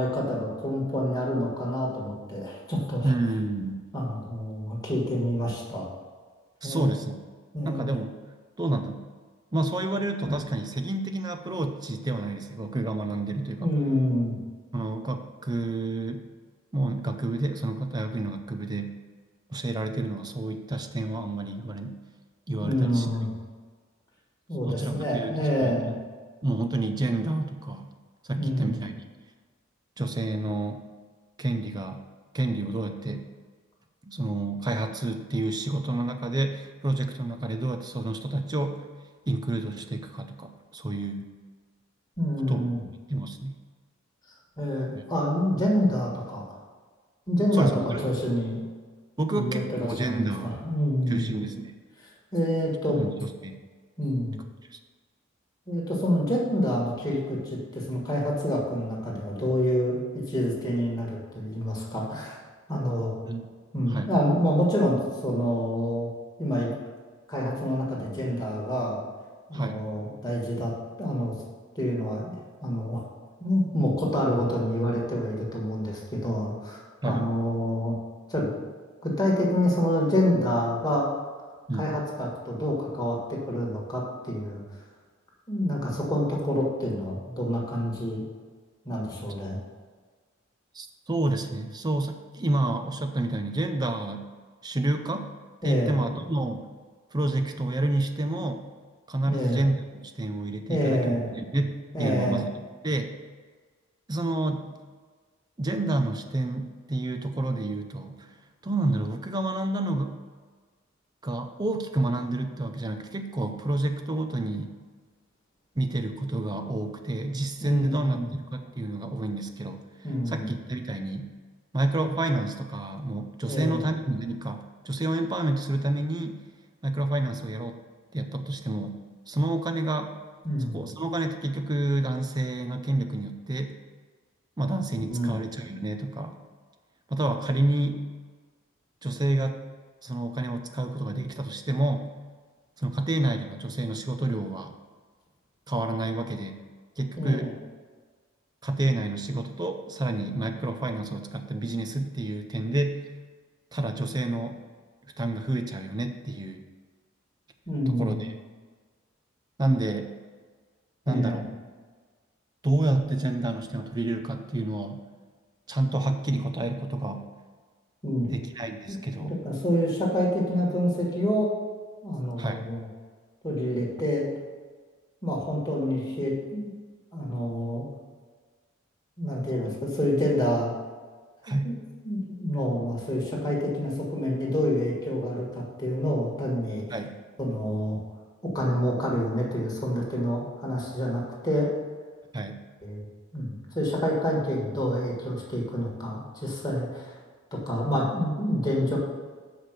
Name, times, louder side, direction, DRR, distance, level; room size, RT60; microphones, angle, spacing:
voice 1, 0.0-3.1 3.9-5.9 6.6-6.9 7.5-7.8 13.6-14.4 22.6-23.3 24.5-25.9 28.4-28.8 42.2-42.8 44.6-46.4 47.3-48.6 49.3-51.3 52.0-53.0 54.0-54.4 55.7-60.0 60.3-62.4 62.7-63.1 63.7-66.1 66.4-66.7 67.3-69.0 69.5-70.7 71.0-71.3 71.7-73.0 73.4-78.0 78.3-78.5 79.0-81.0 81.8-84.6 85.5-88.2 88.8-89.6 95.6-95.9 99.3-99.6 100.7-101.3 101.9-102.4 117.6-118.3 120.0-120.5 123.5-123.8 130.4-130.8 135.1-135.4 147.2-147.5 157.7-158.2 161.1-161.4 168.0-168.3 168.9-171.5 172.0-172.9 173.4-174.2 175.2-176.7 177.1-177.9 179.2-180.7 181.5-181.7 182.0-186.8 187.4-188.0 188.5-191.7 192.8-193.0 193.3-197.2 197.5-199.0, equal, 20° left, -3 dB, 1.6 m, -27 dB
voice 2, 3.0-3.8 6.6-7.2 7.6-8.1 8.6-9.0 9.5-13.7 14.7-16.3 16.7-19.0 19.5-22.0 22.5-23.1 24.6-26.0 26.4-27.9 28.2-28.9 30.0-30.8 31.4-32.0 32.3-33.3 34.0-38.8 39.3-41.3 42.5-42.7 43.1-43.6 44.9-45.0 47.5-48.0 49.2-50.6 51.1-51.8 52.9-53.6 54.7-54.8 63.2-63.5 63.9-64.1 69.5-69.8 77.0-77.3 81.7-81.9 90.7-94.3 94.6-95.3 95.6-96.7 97.1-98.6 99.1-102.5 102.8-103.2 104.1-104.7 105.6-108.3 108.6-110.2 111.2-114.7 115.8-118.2 118.5-119.8 120.3-121.3 121.7-126.4 126.8-127.8 128.1-129.0 129.3-130.2 130.6-133.8 134.6-136.4 137.1-138.0 139.0-139.6 140.0-142.1 142.8-144.7 145.7-146.6 147.0-147.5 148.6-153.0 153.7-154.6 155.2-156.6 157.9-158.3 159.6-160.1 161.1-161.5 162.6-165.0 165.7-167.3 168.3-169.3 172.4-172.7 181.4-181.8 186.9-187.2 192.3-192.6, right 2 dB, 20° right, 7 dB, 0.5 m, -29 dB
5.9 x 4.9 x 6.6 m, 1.5 s
head